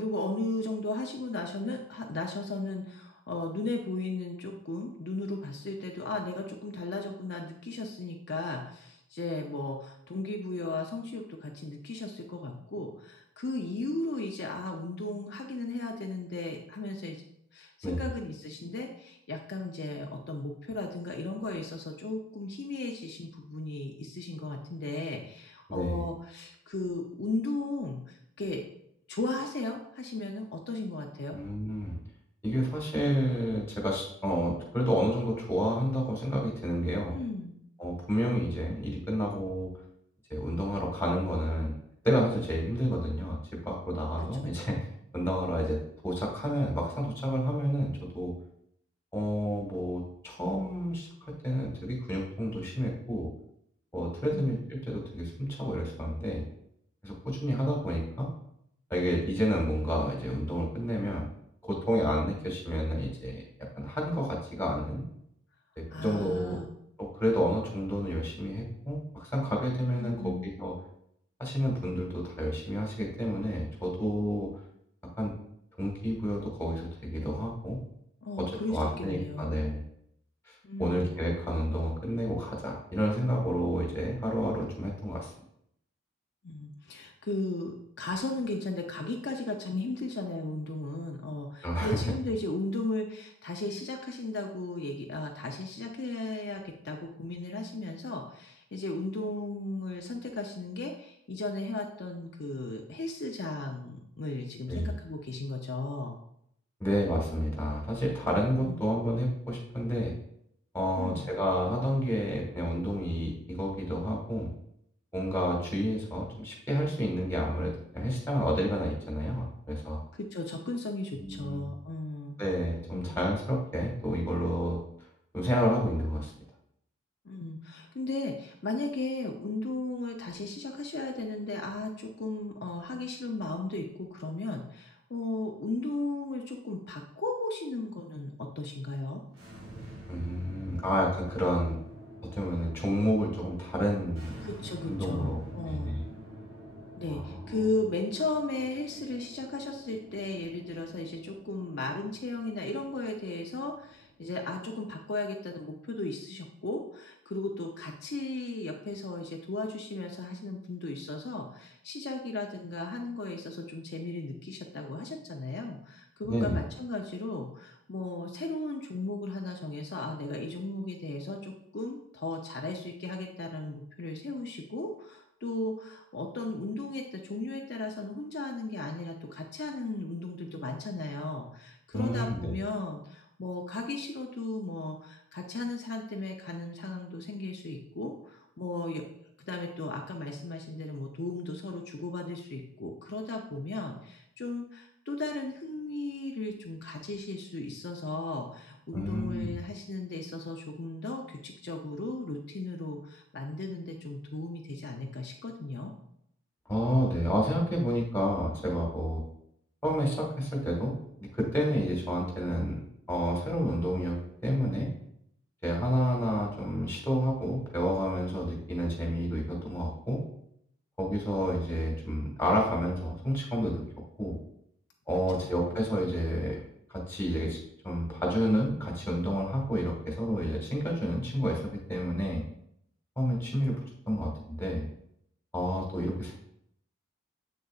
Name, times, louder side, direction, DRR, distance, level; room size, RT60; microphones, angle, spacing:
voice 1, 0.0-17.2 17.5-28.6 29.1-31.4 37.1-37.6 44.2-44.9 54.2-54.5 62.3-62.5 65.9-66.7 70.0-70.5 78.2-79.7 80.6-81.2 86.4-106.2 108.6-108.9 111.0-111.3 115.6-115.7 120.1-122.4 122.9-123.2 127.2-139.2 144.4-146.0 147.0-189.0 189.4-205.9 225.3-225.4 225.7-225.8, left 2 dB, 50° left, 2 dB, 0.6 m, -36 dB
voice 2, 31.3-32.0 32.4-37.2 37.8-39.7 40.3-41.8 42.0-43.4 43.6-44.8 45.1-48.3 49.1-53.3 53.9-56.4 57.0-58.3 58.9-61.3 61.7-63.4 63.8-65.0 65.8-66.6 67.0-70.7 71.4-74.5 75.2-75.3 75.8-77.8 78.4-79.8 80.5-80.6 80.8-85.3 91.6-92.0 104.7-104.9 106.8-110.1 110.7-114.5 115.1-120.0 121.1-121.7 122.4-124.8 125.3-126.3 140.1-141.8 142.3-144.4 144.9-145.4 145.7-146.0 147.1-147.2 166.3-166.6 181.9-182.5 198.9-199.5 206.7-209.2 209.8-210.9 211.3-212.8 213.1-214.2 214.4-214.9 215.6-220.2 221.0-223.8 224.2-224.4 225.1-226.6 226.9-227.6 227.8-231.6 231.9-232.4 233.2-233.7 234.1-234.9 235.5-236.3, equal, 10° left, -1 dB, 1.4 m, -30 dB
sound 1, 139.2-154.5, equal, 65° right, 2.1 m, -47 dB
7.6 x 6.5 x 2.4 m, 0.71 s
head